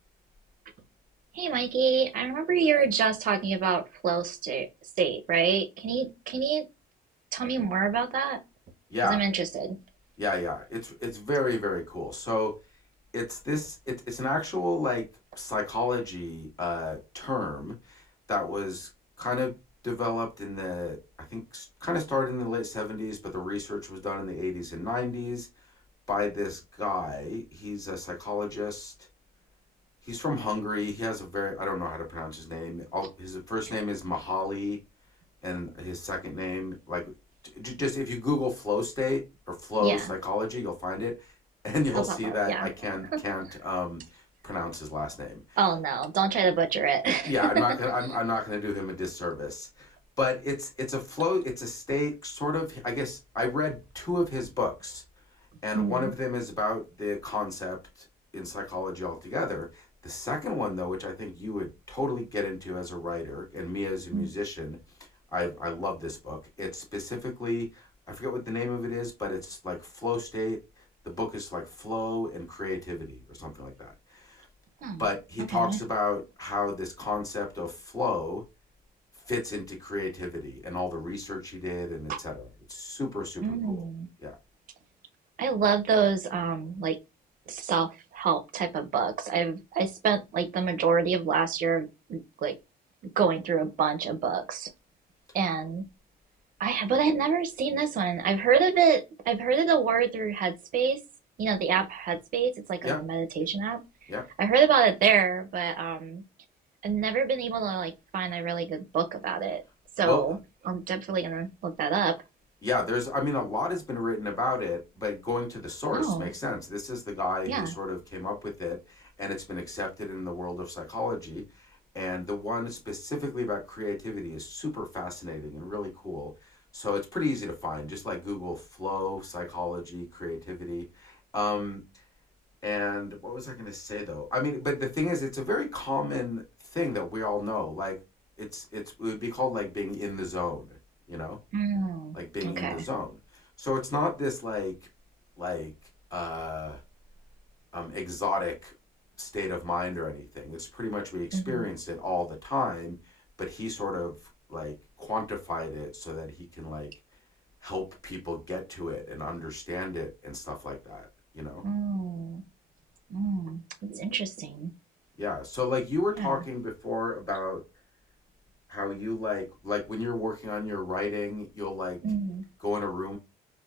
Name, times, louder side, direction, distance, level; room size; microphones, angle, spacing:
voice 1, 1.3-4.7 5.0-6.7 7.3-8.4 9.0-9.8 39.8-40.1 41.9-42.7 45.6-47.6 55.7-56.1 64.1-64.3 74.8-75.0 75.5-75.8 82.1-82.2 83.4-84.1 85.4-87.0 87.5-92.5 93.2-94.7 95.3-95.8 96.6-101.0 101.4-103.8 104.4-106.2 106.8-109.6 110.0-110.4 110.7-112.2 115.9-116.3 117.5-117.7 141.5-142.9 151.3-151.7 161.6-162.4 163.1-164.7 166.2-166.3 172.0-172.4, right 6 dB, 55° right, 0.6 m, -27 dB
voice 2, 8.9-9.2 10.2-12.5 13.1-15.1 15.4-18.9 19.2-19.5 19.8-21.0 21.3-25.5 26.1-28.9 30.0-34.8 35.4-37.1 37.5-41.3 41.6-45.6 47.2-55.0 55.6-57.8 58.3-64.8 65.3-74.5 75.0-78.4 79.3-83.8 84.2-84.4 102.8-103.0 104.1-104.2 110.0-110.2 112.6-126.3 126.7-131.8 132.6-136.4 136.7-138.0 138.4-140.7 141.1-141.4 142.1-144.7 145.4-145.7 146.1-146.8 147.7-148.7 149.2-152.9 153.4-154.1 154.5-156.9 157.6-161.1 161.3-161.6 165.2-167.6 168.7-172.0 172.6-173.2, left 3 dB, 20° left, 1.5 m, -32 dB
4.4 x 2.6 x 2.3 m
cardioid pair, 110°, 17 cm